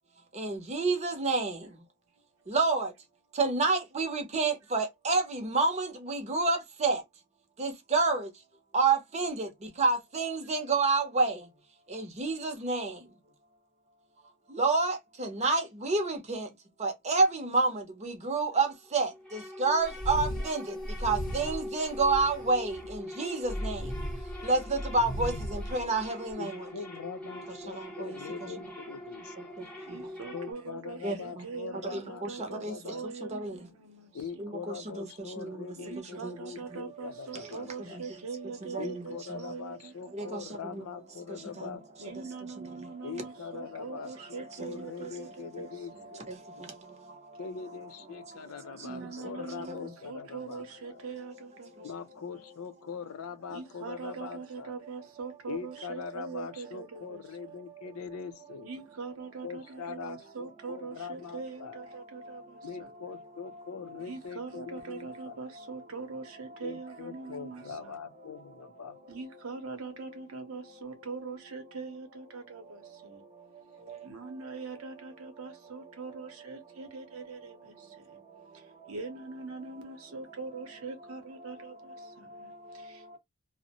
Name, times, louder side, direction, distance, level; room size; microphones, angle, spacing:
voice 1, 0.4-1.6 2.5-2.9 3.4-7.0 7.6-8.3 8.7-9.5 9.8-11.4 11.9-12.9 14.5-16.5 16.8-20.6 21.0-23.8 24.4-26.7 27.8-28.1 31.0-31.1 31.9-32.7 33.3-33.6 34.4-35.1 35.4-35.6 36.2-36.3 38.7-39.0 39.3-39.4 40.1-40.4 40.7-40.8 49.8-49.9, right 3 dB, 30° right, 0.7 m, -29 dB
sound 1, 18.6-30.5, left 1 dB, 5° left, 0.6 m, -43 dB
sound 2, 19.8-20.5 20.8-23.0 23.4-26.3, equal, 40° left, 0.7 m, -37 dB
voice 2, 26.4-29.6 30.3-33.0 34.1-38.0 38.8-42.3 43.0-46.3 47.4-51.0 51.8-54.7 55.5-58.7 59.4-61.8 62.6-65.4 66.6-69.0, left 6 dB, 80° left, 0.5 m, -42 dB
voice 3, 29.9-34.4 35.8-39.9 40.2-40.3 42.0-46.1 48.7-52.1 52.3-52.4 53.5-57.2 58.6-62.9 64.0-68.0 69.1-73.2 74.0-78.2 78.5-83.2, right 4 dB, 75° right, 0.8 m, -42 dB
2.5 x 2.0 x 2.8 m
head